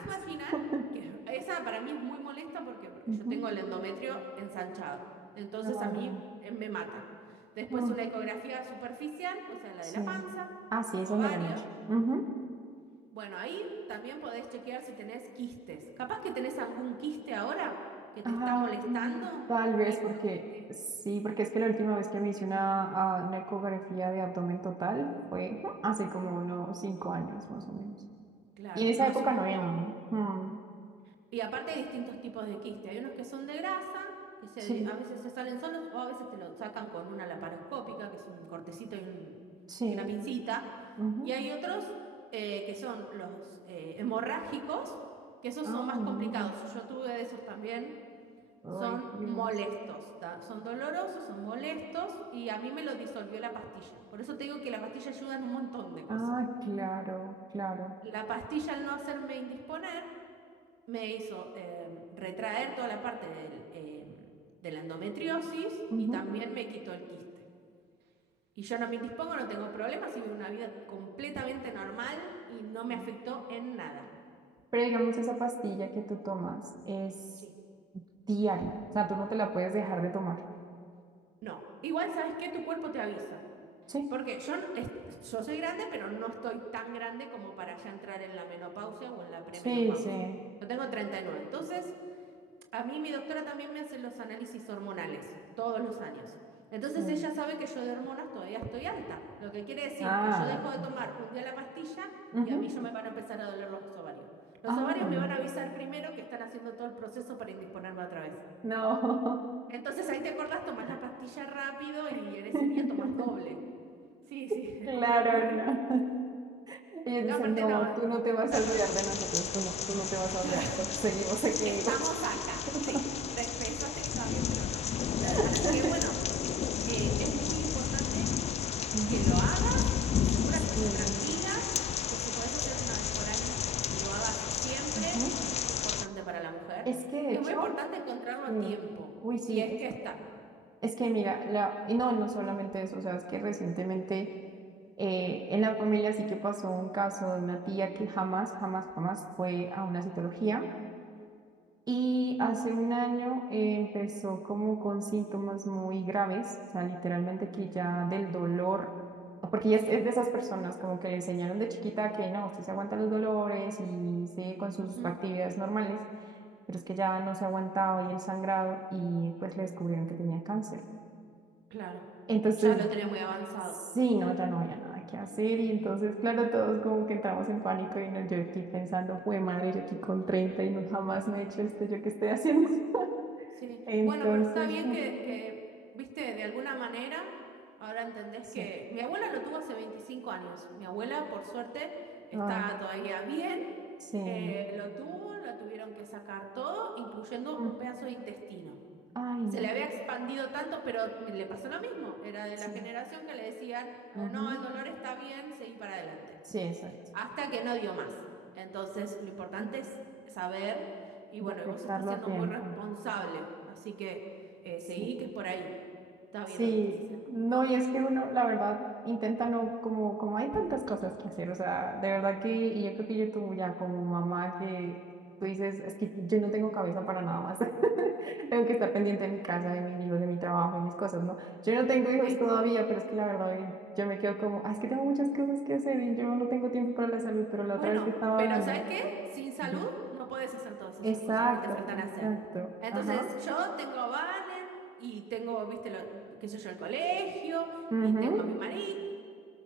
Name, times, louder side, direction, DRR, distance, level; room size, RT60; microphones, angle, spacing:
voice 1, 0.0-0.6 0.9-5.0 5.4-6.2 6.4-7.0 7.6-10.5 10.9-11.6 13.1-17.8 18.2-19.5 19.8-20.0 20.5-20.7 28.6-29.7 31.3-34.1 34.4-39.3 39.9-40.6 41.2-41.9 42.3-44.9 45.4-47.9 48.7-56.2 58.0-60.0 60.9-64.2 64.6-67.2 68.6-74.1 77.3-77.5 81.4-83.4 84.1-84.9 85.2-90.0 90.6-91.9 92.7-95.2 95.6-96.3 96.7-102.1 102.4-104.3 104.6-108.3 109.7-113.6 114.3-115.6 117.3-118.0 118.3-118.8 120.4-120.9 121.7-123.0 123.3-124.8 125.4-126.1 126.9-128.3 129.1-131.7 132.1-133.6 133.9-135.5 135.8-136.9 137.3-139.1 139.5-140.2 159.8-160.0 164.7-165.1 171.7-172.0 172.6-173.7 183.6-185.6 185.9-187.3 187.8-191.9 192.3-193.7 194.2-198.8 199.5-206.2 207.1-208.1 208.5-209.9 210.3-210.8 211.3-214.2 214.6-215.7 216.3-216.7 217.1-217.2 232.2-232.4 237.8-238.1 238.4-241.3 241.8-242.3 242.8-248.9, right 6 dB, 80° right, 3 dB, 2.6 m, -38 dB
voice 2, 0.5-0.8 3.1-3.4 5.6-6.2 7.7-7.9 9.8-10.2 10.7-11.5 11.9-12.2 18.2-20.4 21.0-28.0 28.7-30.6 34.6-34.9 39.7-40.1 41.0-41.3 45.7-46.5 48.6-49.5 56.1-57.9 65.9-66.2 72.9-73.1 74.7-77.1 78.3-80.4 83.9-84.1 89.6-90.4 97.0-97.1 100.0-100.9 102.3-102.7 104.7-105.3 108.6-109.4 112.1-112.2 112.5-113.3 114.9-116.0 116.7-120.6 121.0-122.0 122.7-122.8 125.2-126.0 128.9-129.2 130.8-131.3 135.0-135.3 136.9-137.7 138.5-138.8 139.2-139.6 140.8-144.3 145.0-150.7 151.9-156.5 156.7-158.9 159.5-166.0 166.7-170.8 172.3-172.9 173.9-183.1 183.9-185.0 188.6-188.7 192.3-192.7 194.1-194.6 197.5-197.7 199.2-199.6 202.7-202.9 204.1-204.6 206.5-206.9 209.6-209.7 211.4-211.5 211.9-212.7 215.0-215.1 216.6-217.0 217.3-218.8 219.0-224.9 225.4-238.8 239.6-239.9 241.0-243.3 247.9-248.4, right 3 dB, 25° right, 4 dB, 1.9 m, -31 dB
sound 1, 118.5-136.1, left 8 dB, 40° left, 0.6 m, -32 dB
26.5 x 23.5 x 6.8 m, 2.2 s
cardioid pair, 110°, 17 cm